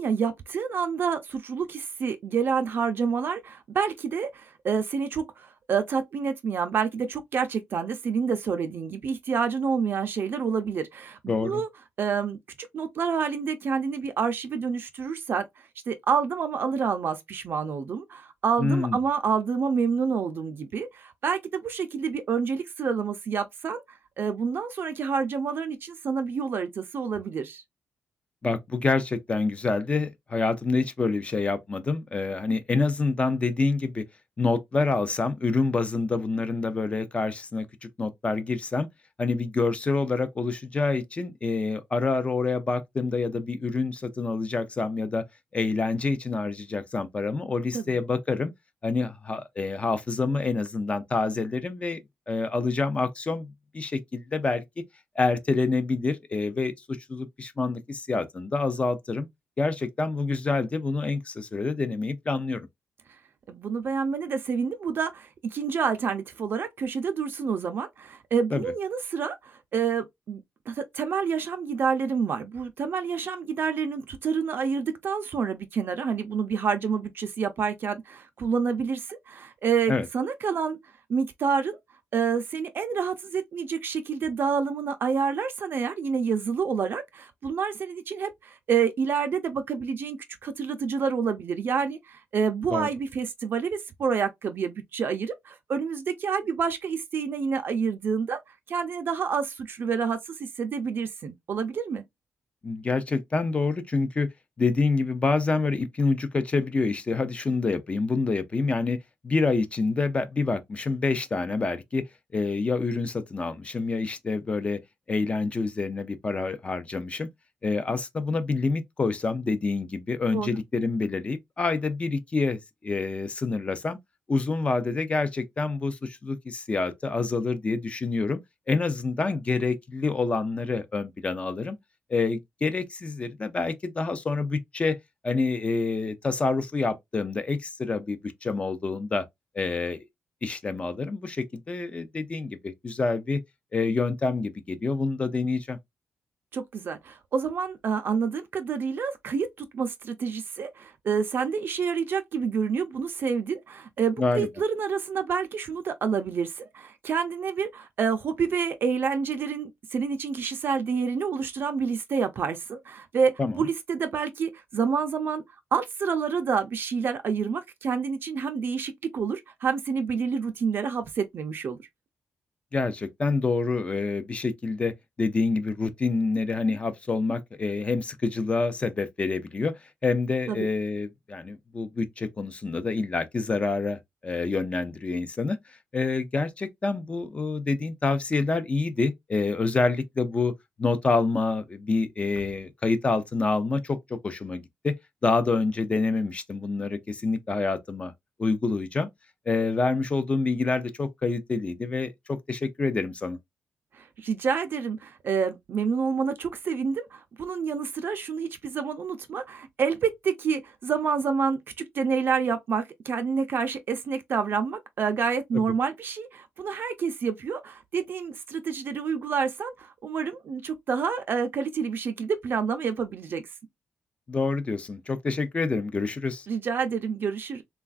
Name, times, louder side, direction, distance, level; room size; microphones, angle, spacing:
voice 1, 0.0-11.7 12.0-12.4 12.7-15.5 15.9-23.8 24.2-27.6 47.7-48.0 63.5-70.4 70.7-80.8 81.1-81.8 82.1-98.4 98.7-102.0 120.3-120.5 146.5-165.4 165.7-171.8 180.5-180.7 204.0-223.4 226.5-227.6, right 6 dB, 55° right, 0.4 m, -28 dB
voice 2, 11.3-11.6 18.6-19.0 28.4-34.0 34.4-38.9 39.2-45.2 45.5-48.5 48.8-52.0 52.3-54.6 55.2-59.3 59.6-62.7 68.5-68.6 79.9-80.1 92.7-92.9 102.6-104.3 104.6-109.0 109.2-112.1 112.3-114.8 115.1-117.3 117.6-124.0 124.3-128.4 128.7-131.8 132.1-135.0 135.2-139.3 139.5-140.0 140.4-143.4 143.7-145.8 154.2-154.5 163.4-163.7 172.7-190.5 190.8-195.0 195.2-198.1 198.4-199.1 199.5-203.4 215.5-215.6 224.3-226.5, left 3 dB, 30° left, 0.4 m, -27 dB
3.2 x 2.3 x 2.3 m
cardioid pair, 125°, 4 cm